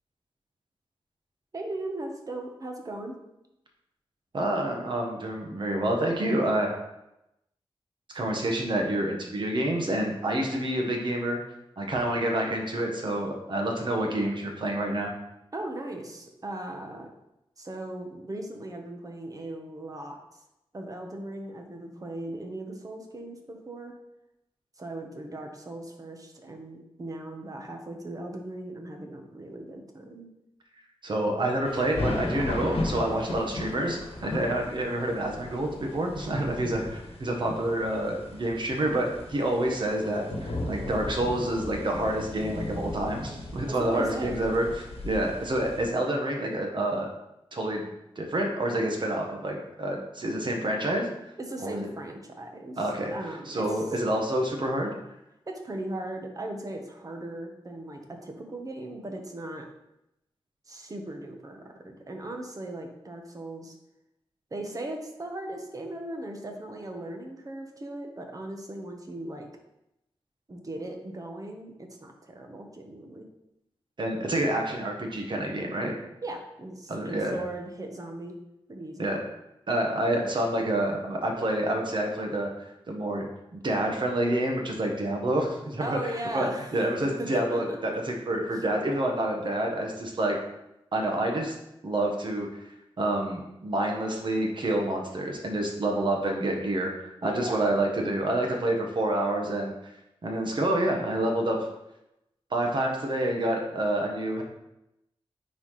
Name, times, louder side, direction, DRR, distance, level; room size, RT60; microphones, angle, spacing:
voice 1, 1.5-3.2 15.5-17.1 17.6-20.2 20.7-24.0 24.8-30.3 34.2-34.5 43.7-44.4 51.4-53.8 55.5-59.7 60.7-63.8 64.5-69.5 70.5-73.3 76.2-78.4 78.7-79.1 85.8-86.9 87.2-87.8 88.5-88.6 97.2-97.7, right 1 dB, 35° right, 3 dB, 1.1 m, -38 dB
voice 2, 4.3-6.7 8.1-11.4 11.8-15.1 31.0-47.1 47.5-47.8 48.1-51.1 51.6-51.9 52.8-53.1 53.5-54.9 74.0-75.9 76.9-77.4 79.0-79.2 79.7-82.5 82.9-83.3 83.5-90.4 90.9-91.5 91.8-92.5 93.0-99.7 100.2-101.6 102.5-104.4, right 1 dB, 50° right, 1 dB, 1.3 m, -28 dB
sound 1, 31.6-45.9, left 2 dB, 75° left, 1.2 m, -36 dB
9.5 x 4.3 x 3.2 m, 0.88 s
wide cardioid pair, 105°, 10 cm